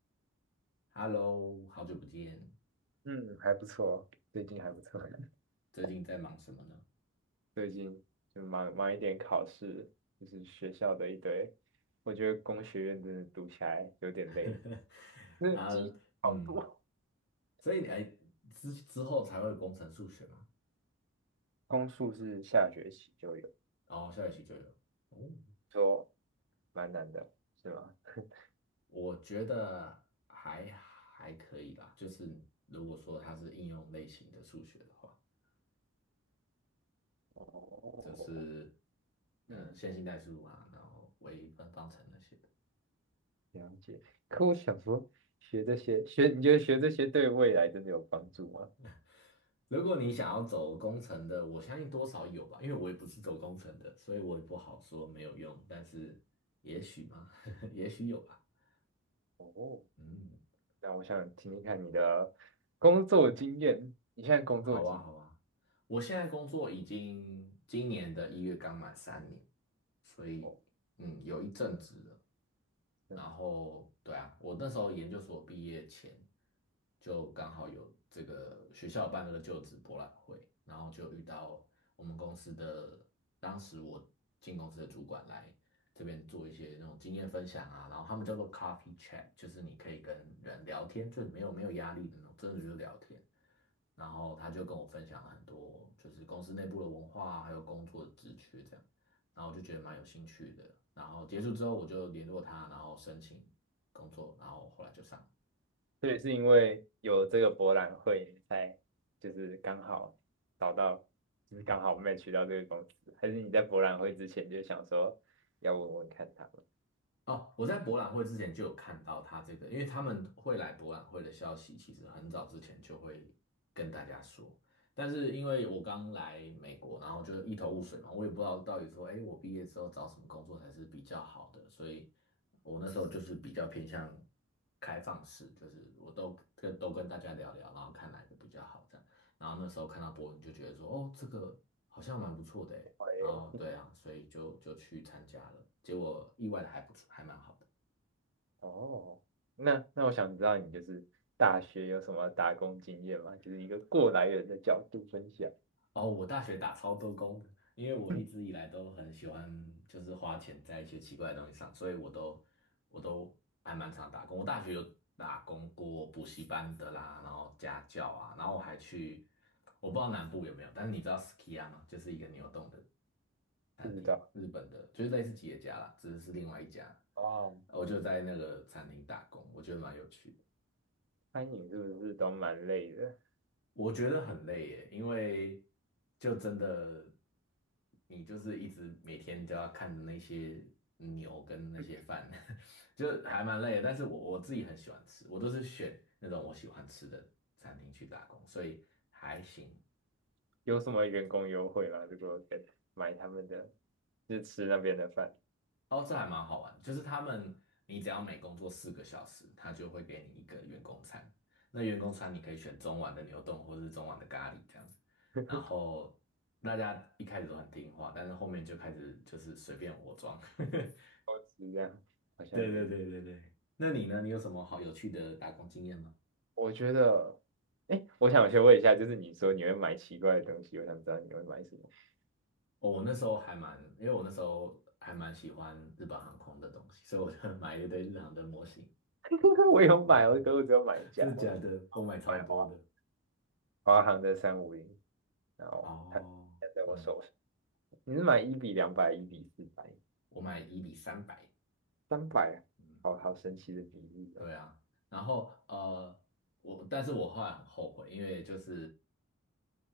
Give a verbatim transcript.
Hello，好久不见，嗯，还不错，最近还不错。最近在忙什么呢？最近就忙忙一点考试，就是学校的一堆，我觉得工学院真的读起来有点累，那啊，题好嗯，多。所以你还之之后才会工程数学吗？公数是下学期就有，哦，下学期就有。哦，说蛮难的，是吗？我觉得还还可以啦，就是如果说它是应用类型的数学的话，就哦，是嗯嗯，线性代数啊，然后微分方程那些的。了解。可我想说，学这些学，你觉得学这些对未来真的有帮助吗？如果你想要走工程的，我相信多少有吧，因为我也不是走工程的，所以我也不好说没有用，但是也许嘛，也许有吧。哦，嗯，那我想听听看你的工作经验。你现在工作好啊，几？好啊。我现在工作已经今年的一月刚满三年，所以哦，嗯，有一阵子了。然嗯，后对啊，我那时候研究所毕业前就刚好有这个学校办这个就职博览会，然后就遇到我们公司的，当时我进公司的主管来这边做一些那种经验分享啊，然后他们叫做 coffee chat，就是你可以跟人聊天，就是没有没有压力的那种，真的就是聊天。然后他就跟我分享了很多，就是公司内部的文化还有工作的职缺这样，然后我就觉得蛮有兴趣的。然后结束之后我就联络他，然后申请工作，然后后来就上。所以是因为有这个博览会才就是刚好找到，就是刚好 match 到这个公司，还是你在博览会之前就想说要问问看他们？哦，我在博览会之前就有看到他这个，因为他们会来博览会的消息，其实很早之前就会跟大家说。但是因为我刚来美国，然后就一头雾水嘛，我也不知道到底说，哎，我毕业之后找什么工作才是比较好的，所以我那时候就是比较偏向开放式，就是我都跟都跟大家聊聊，然后看哪个比较好这样。然后那时候看到博文就觉得说，哦，这个好像蛮不错的诶，然后对啊，所以就就去参加了，结果意外的还不错，还蛮好的。哦，那那我想知道你就是大学有什么打工经验吗？就是一个过来人的角度分享。哦，我大学打超多工的，因为我一直以来都很喜欢，就是花钱在一些奇怪的东西上，所以我都我都还蛮常打工。我大学有打工过补习班的啦，然后家教啊，然后我还去，我不知道南部有没有，但是你知道 Skia 吗？就是一个牛洞的餐厅，不知道日本的，就是类似企业家啦，只是是另外一家。哦，我就在那个餐厅打工，我觉得蛮有趣的。餐饮是不是都蛮累的？我觉得很累耶，因为就真的你就是一直每天都要看着那些牛跟那些饭，就还蛮累的。但是我我自己很喜欢吃，我都是选那种我喜欢吃的餐厅去打工，所以还行。有什么员工优惠吗？如果跟买他们的，就是吃那边的饭。哦，这还蛮好玩，就是他们你只要每工作四个小时，他就会给你一个员工餐。那员工餐你可以选中碗的牛丼或者是中碗的咖喱这样子。然后大家一开始都很听话，但是后面就开始就是随便我装。都吃这样，好像对对对对对。那你呢？你有什么好有趣的打工经验吗？我觉得，哎，我想先问一下，就是你说你会买奇怪的东西，我想知道你会买什么？哦，我那时候还蛮，因为我那时候还蛮喜欢日本航空的东西，所以我就买了一堆日航的模型。我有买，我可我只有买一真架，我的假的？我买超买华多的。华航的三五零，然后它哦，现在在我嗯，手上。你是买一比两百，一比四百，我买一比三百。三百，嗯，好好神奇的比例哦。对啊。然后呃，我但是我后来很后悔，因为就是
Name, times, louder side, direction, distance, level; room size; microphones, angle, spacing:
voice 1, 0.9-2.5 5.7-6.8 14.3-15.9 16.2-16.6 17.6-20.4 23.9-24.7 25.1-25.4 28.9-30.0 30.3-32.4 32.7-35.1 38.0-38.7 39.5-42.2 48.8-49.3 49.7-56.1 56.6-58.4 60.0-60.4 64.7-65.3 65.9-69.4 70.1-70.5 71.0-72.2 73.1-76.2 77.0-80.4 80.7-81.6 82.0-83.0 83.4-84.0 84.4-85.5 86.0-93.2 94.0-98.8 99.4-100.7 101.0-103.5 103.9-105.2 117.3-123.3 123.8-124.5 125.0-132.0 132.6-134.2 134.8-138.8 139.1-141.5 141.9-142.9 143.2-147.5 155.9-157.4 157.8-162.4 162.9-163.3 163.6-164.9 165.2-169.2 169.8-172.8 173.8-176.9 177.7-180.2 183.8-185.6 186.2-187.1 188.1-190.7 191.0-197.2 197.6-198.8 199.1-199.8 205.9-207.5 207.9-211.3 211.7-214.9 215.5-216.1 216.6-221.2 222.5-223.5 223.8-226.1 232.8-238.8 241.2-242.8 245.8-246.6 246.9-247.1 250.3-251.5 254.4-254.7 255.1-256.1 256.6-258.9, left 1 dB, 50° left, 2.4 m, -41 dB
voice 2, 3.1-4.0 4.3-5.2 7.6-8.0 8.4-9.8 10.3-11.5 12.1-14.5 15.4-15.9 16.2-16.6 21.7-22.9 23.2-23.4 25.7-26.0 26.8-27.2 27.6-27.9 37.8-37.9 38.2-38.3 39.5-39.7 43.5-44.0 44.3-45.0 45.5-48.7 59.4-59.8 60.8-62.3 62.8-63.9 64.2-64.8 70.4-70.5 73.1-73.2 106.0-108.7 109.2-110.1 110.6-111.0 111.5-112.8 113.2-115.1 115.6-116.3 143.0-143.4 148.6-149.1 149.6-151.0 151.4-155.5 158.1-158.2 173.8-174.2 177.2-177.6 181.3-183.1 200.7-202.6 203.0-203.7 204.3-205.3 215.4-215.5 221.3-221.9 222.4-222.6 226.6-227.3 227.9-231.6 239.3-241.5 242.3-242.7 243.9-244.9 245.6-245.9 246.8-247.3 248.1-249.7 252.1-252.6 253.0-254.4, right 3 dB, 65° right, 0.8 m, -31 dB
5.9 x 4.4 x 4.9 m
head